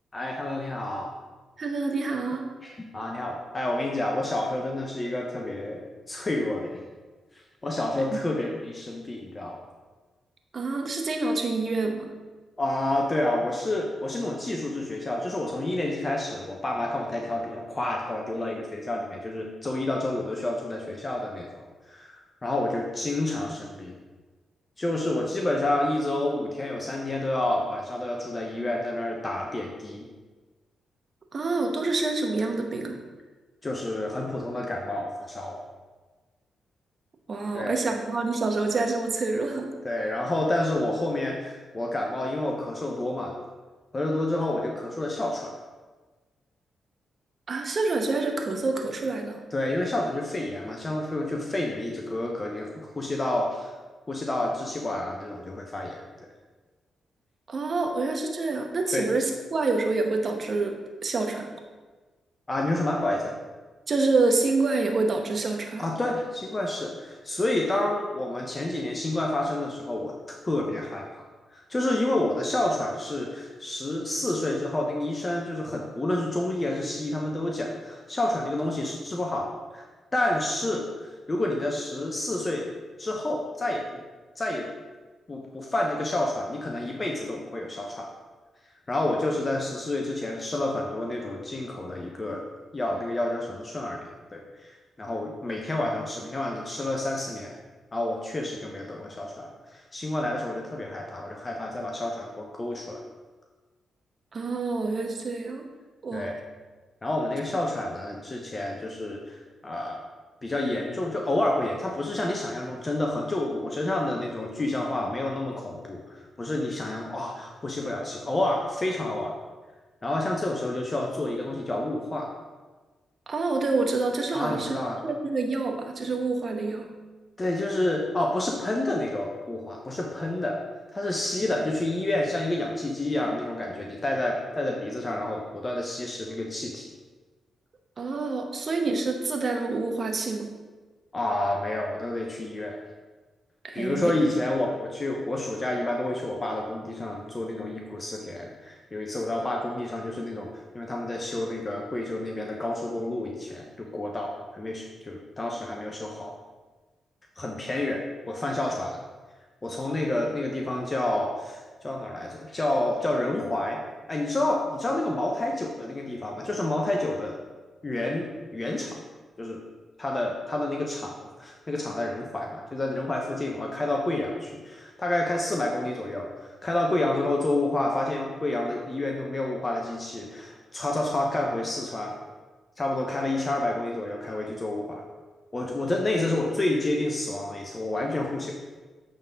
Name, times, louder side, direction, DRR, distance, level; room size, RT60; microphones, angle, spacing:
voice 1, 0.1-1.1 2.6-6.8 7.6-9.6 12.6-24.0 24.8-30.1 33.6-35.6 37.5-37.8 39.8-43.4 43.9-45.5 49.5-53.7 54.1-56.0 58.9-59.1 62.5-63.3 65.8-70.2 70.5-71.1 71.5-79.8 80.1-82.7 83.0-83.9 84.4-84.7 85.3-88.1 88.9-92.4 92.7-94.0 94.3-97.6 97.9-103.0 106.1-106.4 107.0-110.0 110.4-119.4 120.0-122.3 124.3-125.0 127.4-130.6 130.9-136.9 141.1-142.8 143.7-156.3 157.4-159.0 159.6-163.8 164.1-167.4 167.8-169.0 169.4-169.6 170.0-182.2 182.8-185.0 185.5-188.5, left 1 dB, 35° left, 0 dB, 0.9 m, -29 dB
voice 2, 1.6-2.5 8.1-8.2 10.5-12.1 31.3-33.0 37.3-39.7 47.5-49.4 57.5-61.5 63.9-65.9 104.3-105.6 106.0-106.3 123.3-124.8 125.0-126.9 138.0-140.5 143.6-144.1, right 3 dB, 50° right, 3 dB, 1.0 m, -27 dB
8.6 x 4.0 x 3.6 m, 1.3 s
hypercardioid pair, 40°, 0 cm